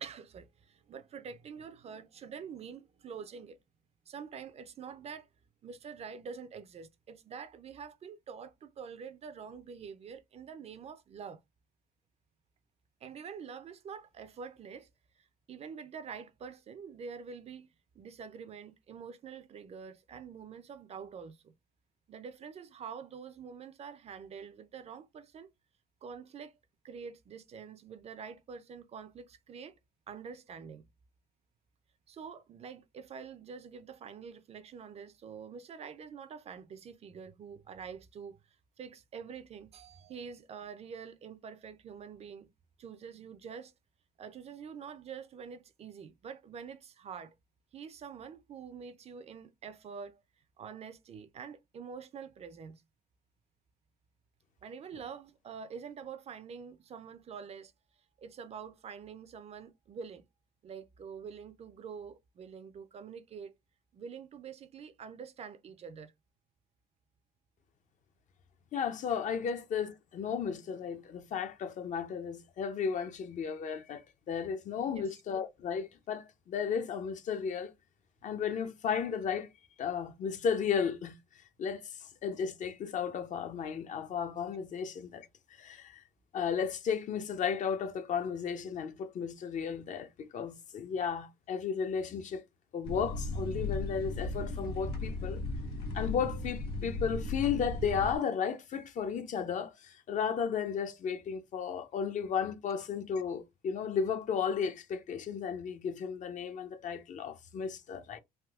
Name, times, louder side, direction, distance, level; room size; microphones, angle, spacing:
voice 1, 0.0-3.6 4.1-5.3 5.6-11.4 13.0-14.9 15.2-21.5 22.1-25.5 26.0-26.5 26.8-29.8 30.1-30.8 32.1-42.5 42.8-43.7 44.2-47.3 47.7-50.2 50.6-52.8 54.6-57.7 58.2-60.2 60.6-63.5 63.9-66.1 74.9-75.1, right 6 dB, 40° right, 0.4 m, -46 dB
voice 2, 68.7-77.7 78.2-79.5 79.8-81.2 81.6-85.3 85.6-86.0 86.3-92.4 92.7-95.4 95.9-108.2, left 7 dB, 50° left, 0.5 m, -34 dB
sound 1, 92.8-98.2, left 2 dB, 75° left, 1.4 m, -36 dB
3.5 x 2.6 x 2.4 m
cardioid pair, 110°, 17 cm